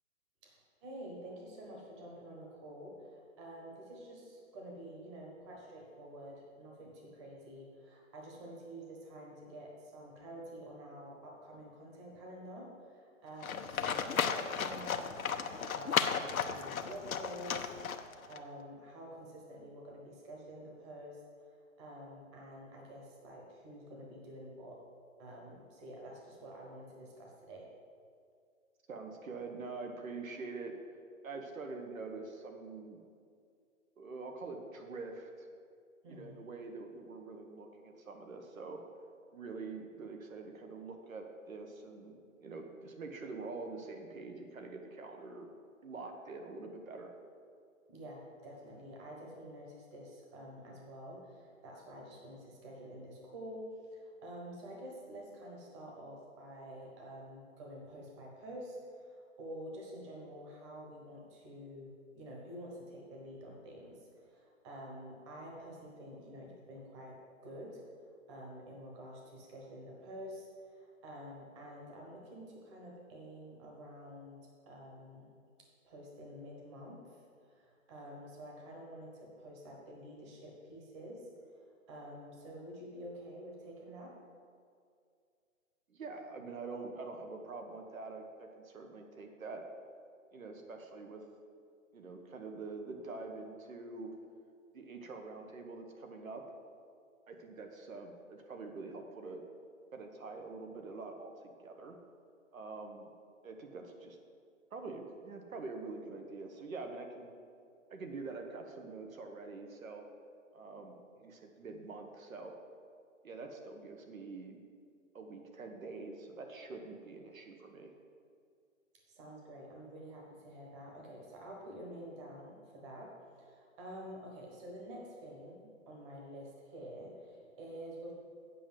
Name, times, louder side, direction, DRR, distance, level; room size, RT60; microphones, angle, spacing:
voice 1, 0.4-17.7 17.9-21.5 21.8-24.8 25.2-27.7 36.0-36.4 47.9-53.6 53.9-67.8 68.3-74.4 74.7-75.3 75.8-77.2 77.4-81.3 81.9-84.1 119.1-123.1 123.4-128.2, equal, 20° right, -2 dB, 1.4 m, -49 dB
Livestock farm animals working animals, 13.4-18.4, left 7 dB, 85° left, 0.8 m, -34 dB
voice 2, 28.9-30.7 31.2-33.0 34.0-35.5 36.1-38.8 39.3-45.5 45.8-47.1 85.9-89.6 90.3-91.2 91.9-94.1 94.7-96.4 97.3-99.4 99.9-102.0 102.5-103.1 103.4-104.2 104.7-107.3 107.9-110.1 110.5-112.6 113.2-114.6 115.1-117.9, right 3 dB, 75° right, 4 dB, 1.4 m, -45 dB
8.4 x 5.2 x 7.5 m, 2.3 s
hypercardioid pair, 160°, 41 cm